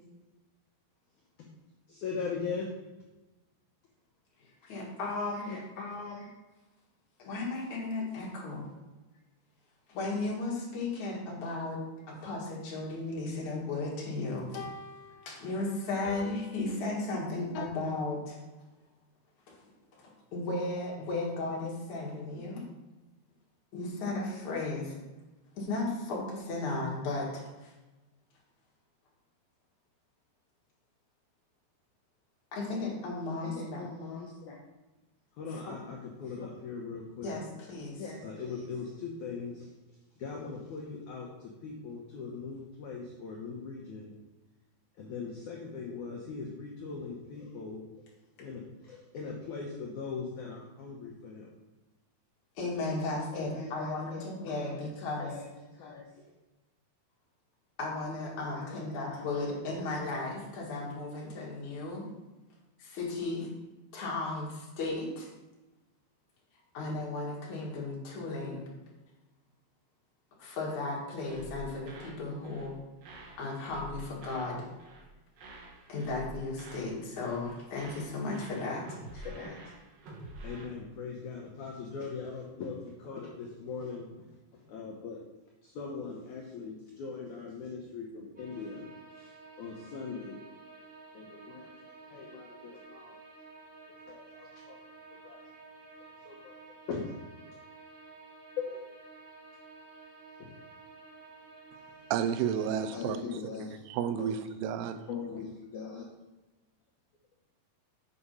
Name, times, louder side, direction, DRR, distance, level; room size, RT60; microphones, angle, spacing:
voice 1, 1.9-2.7 5.5-6.4 33.4-34.6 35.3-37.3 38.0-39.7 40.2-44.1 45.0-47.8 48.4-51.5 53.3-54.8 55.2-55.5 55.7-56.3 58.6-60.2 79.1-79.6 80.4-85.2 85.6-88.9 89.1-90.4 91.1-91.7 92.1-93.2 94.1-94.8 95.1-95.5 96.3-96.5 96.9-97.1 98.6-98.7 102.9-103.8 104.2-104.3 105.1-106.1, left 5 dB, 75° left, -1 dB, 1.8 m, -40 dB
voice 2, 4.6-5.5 7.2-8.7 9.9-11.8 12.1-14.6 15.2-18.4 19.5-19.6 19.9-22.7 23.7-25.0 25.5-27.7 32.5-33.8 37.2-38.0 52.5-55.3 57.8-62.1 62.8-63.5 63.9-65.3 66.7-68.7 70.4-72.8 73.4-74.7 75.9-79.0, left 2 dB, 50° left, -3 dB, 2.9 m, -35 dB
sound 1, 14.6-17.7, left 6 dB, 90° left, 2.9 m, -46 dB
sound 2, 71.2-72.2 72.4-72.7 73.0-74.5 74.8-75.1 75.4-76.9 77.1-77.4 77.7-80.7, right 1 dB, 65° right, 2.8 m, -48 dB
sound 3, 88.4-103.0, right 3 dB, 25° right, 1.8 m, -52 dB
voice 3, 102.1-103.2 103.6-105.0, right 8 dB, 85° right, 10 dB, 2.7 m, -31 dB
8.5 x 4.9 x 5.5 m, 1.1 s
omnidirectional pair, 4.7 m